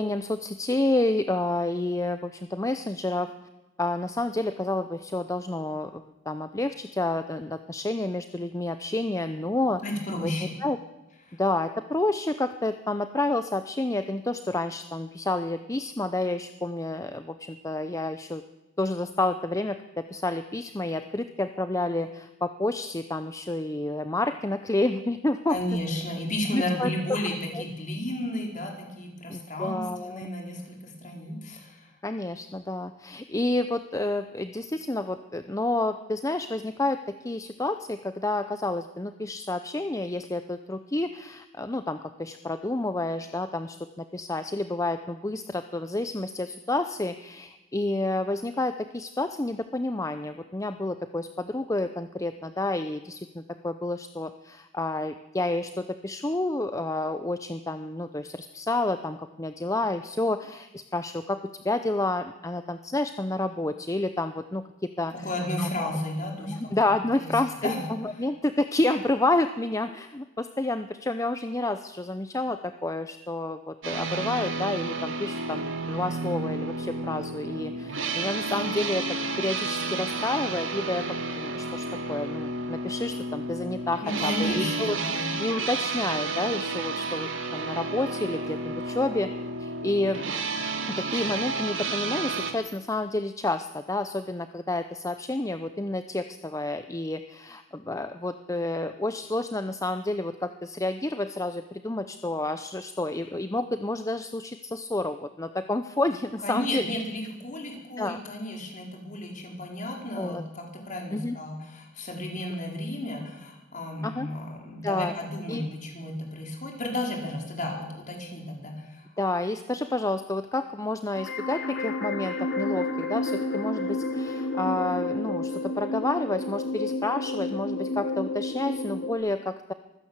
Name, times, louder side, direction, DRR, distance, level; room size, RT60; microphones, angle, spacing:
voice 1, 0.0-3.3 3.8-9.8 10.2-10.3 10.6-10.8 11.4-18.4 18.8-25.6 26.5-26.9 27.5-27.6 29.3-30.3 32.0-61.4 61.6-65.3 65.6-65.9 66.4-79.0 79.4-85.0 85.4-89.3 89.6-90.2 91.0-106.9 108.0-108.2 110.2-110.4 111.1-111.4 114.0-114.3 114.8-115.1 115.5-115.6 119.2-129.7, left 2 dB, 15° left, 10 dB, 0.7 m, -29 dB
voice 2, 9.8-10.5 11.3-11.4 25.5-31.9 65.1-66.7 67.2-67.3 67.6-67.8 84.0-85.3 106.4-119.1, left 1 dB, 40° left, 1 dB, 4.9 m, -33 dB
sound 1, 73.8-92.5, right 3 dB, 75° right, 2.5 m, -31 dB
sound 2, 121.1-129.1, left 2 dB, 65° left, 2.9 m, -30 dB
23.5 x 16.0 x 7.4 m, 1.0 s
head